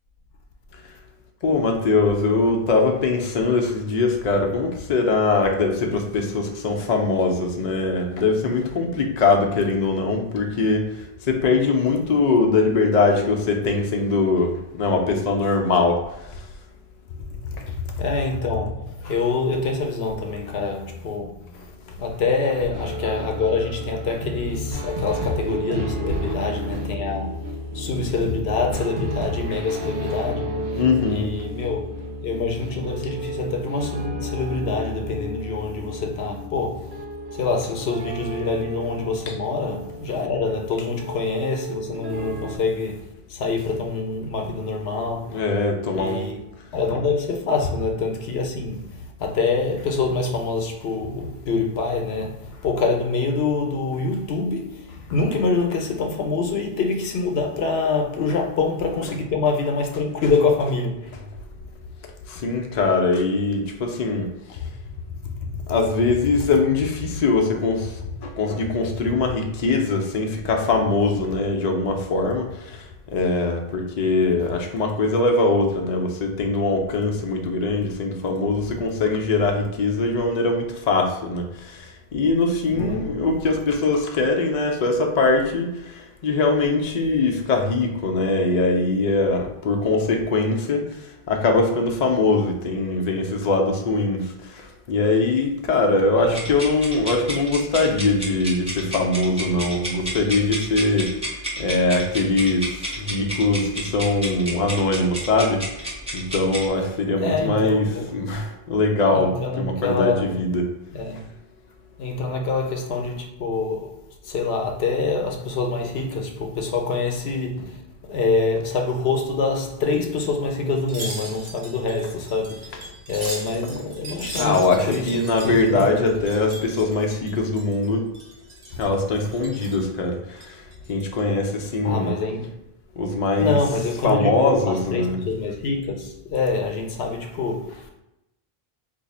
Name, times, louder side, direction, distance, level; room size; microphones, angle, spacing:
voice 1, 1.4-10.9 11.2-16.0 17.5-17.6 26.1-26.5 29.5-29.7 30.7-31.3 39.3-39.4 45.3-46.2 59.0-59.2 59.9-60.3 62.3-64.3 65.7-81.9 82.1-90.8 91.3-101.2 101.6-105.7 106.1-110.7 117.6-117.7 122.7-122.8 123.6-123.8 124.3-128.1 128.8-130.6 130.9-132.1 133.0-133.6 134.0-135.2, left 3 dB, 50° left, 0.5 m, -22 dB
voice 2, 17.7-30.8 31.1-37.0 37.3-45.4 45.9-46.4 46.7-61.2 65.5-65.8 68.0-68.1 82.7-83.2 96.1-96.4 107.2-108.1 109.1-110.4 110.9-111.3 112.0-117.8 118.1-126.0 128.7-128.8 129.6-129.7 131.8-132.6 133.4-138.0, left 4 dB, 80° left, 0.8 m, -26 dB
sound 1, 22.7-42.6, equal, 85° right, 0.9 m, -32 dB
sound 2, 96.3-106.7, equal, 5° right, 0.7 m, -31 dB
Wind chime, 120.8-127.9 128.1-129.0 129.3-129.9 130.3-131.2 131.6-131.8, right 1 dB, 45° right, 0.8 m, -38 dB
2.6 x 2.4 x 4.1 m
omnidirectional pair, 1.0 m